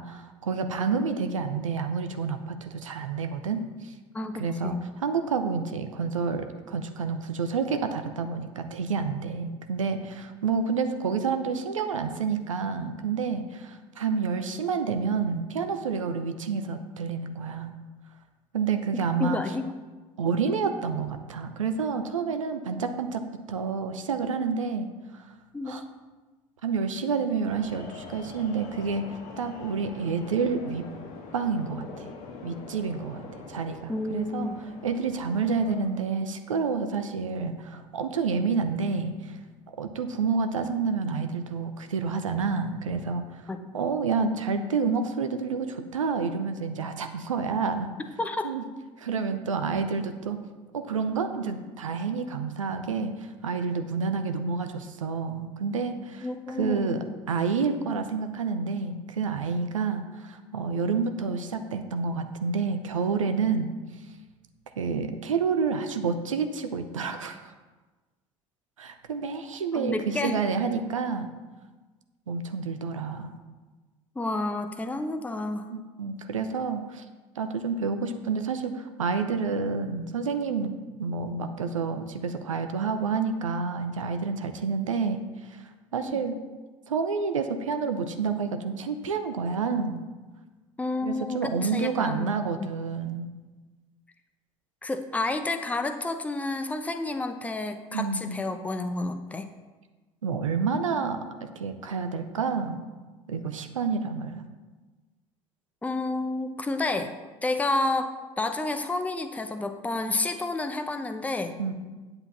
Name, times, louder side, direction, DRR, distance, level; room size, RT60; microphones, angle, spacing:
voice 1, 0.0-3.9 4.4-17.7 18.5-19.4 20.2-23.2 23.5-24.9 25.1-25.3 25.7-25.8 26.6-30.9 31.3-32.1 32.4-34.5 34.8-39.4 39.8-47.9 48.4-48.6 49.0-50.4 50.7-63.7 64.8-67.5 68.8-71.3 72.3-73.4 75.7-77.0 77.4-86.4 86.9-90.0 91.0-93.3 97.9-98.3 100.2-101.3 101.6-102.8 103.3-104.4 111.6-111.7, right 5 dB, 75° right, 8 dB, 0.7 m, -29 dB
voice 2, 4.1-4.9 18.9-19.6 25.5-25.8 33.9-34.6 43.5-43.6 48.2-48.5 56.2-57.0 69.7-70.4 74.2-75.7 86.1-86.2 90.8-92.7 94.8-99.5 105.8-107.1 107.4-108.1 108.4-111.6, left 2 dB, 10° left, 8 dB, 0.7 m, -30 dB
sound 1, 27.5-35.9, left 4 dB, 50° left, 1.9 m, -44 dB
9.8 x 8.1 x 4.1 m, 1.3 s
figure-of-eight pair, 65°, 17 cm